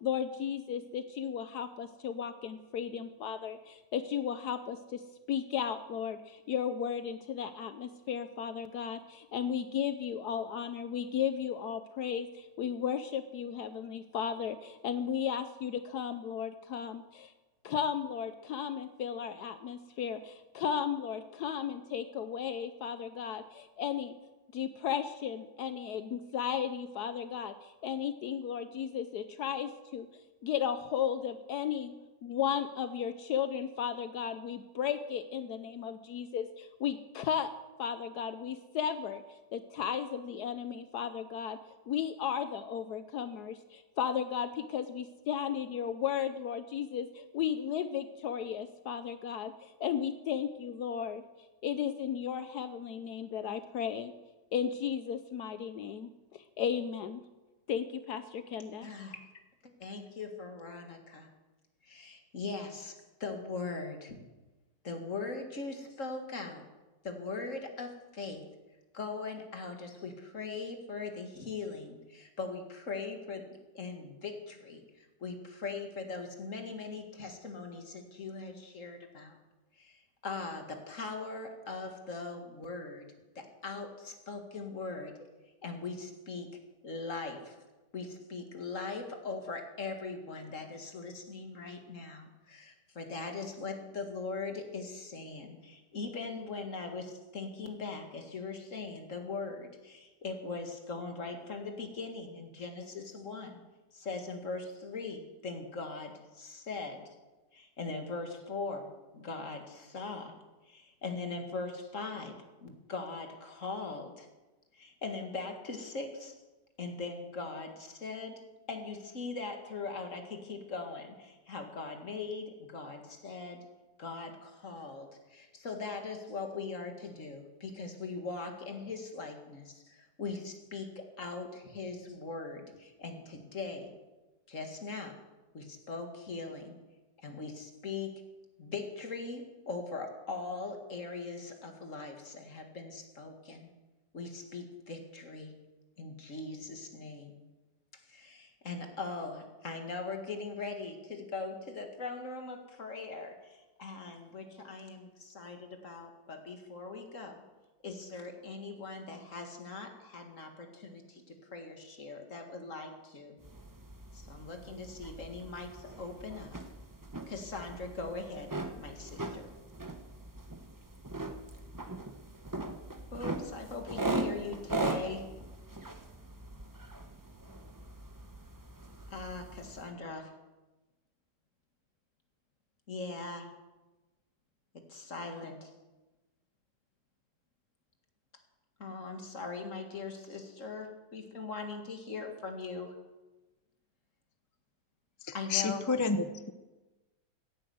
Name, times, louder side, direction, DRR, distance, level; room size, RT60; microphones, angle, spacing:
voice 1, 0.0-17.3 17.6-24.1 24.5-30.1 30.4-31.9 32.2-37.5 37.8-41.6 41.9-51.2 51.6-54.1 54.5-57.2 57.7-58.9, left 8 dB, 75° left, 11 dB, 1.2 m, -35 dB
voice 2, 58.8-59.2 59.8-61.3 61.8-63.0 63.2-64.2 64.8-66.6 67.0-68.4 68.9-79.4 79.8-83.0 83.4-85.2 85.6-87.6 87.9-103.6 103.9-107.0 107.5-110.4 110.7-112.3 112.6-114.3 114.7-116.4 116.8-118.4 118.7-123.6 124.0-133.9 134.5-135.2 135.5-136.8 137.2-138.2 138.6-143.7 144.1-145.5 146.0-147.4 148.1-157.4 157.8-163.4 164.1-166.6 167.3-168.5 168.8-169.5 173.1-175.3 179.1-180.3 182.9-183.5 184.9-185.7 188.8-192.9 195.3-195.9, left 4 dB, 50° left, 5 dB, 2.2 m, -40 dB
sound 1, 163.4-179.9, right 2 dB, 15° right, 0.8 m, -40 dB
voice 3, 195.3-196.5, left 4 dB, 30° left, 10 dB, 0.3 m, -30 dB
16.5 x 9.9 x 7.8 m, 1.1 s
omnidirectional pair, 1.8 m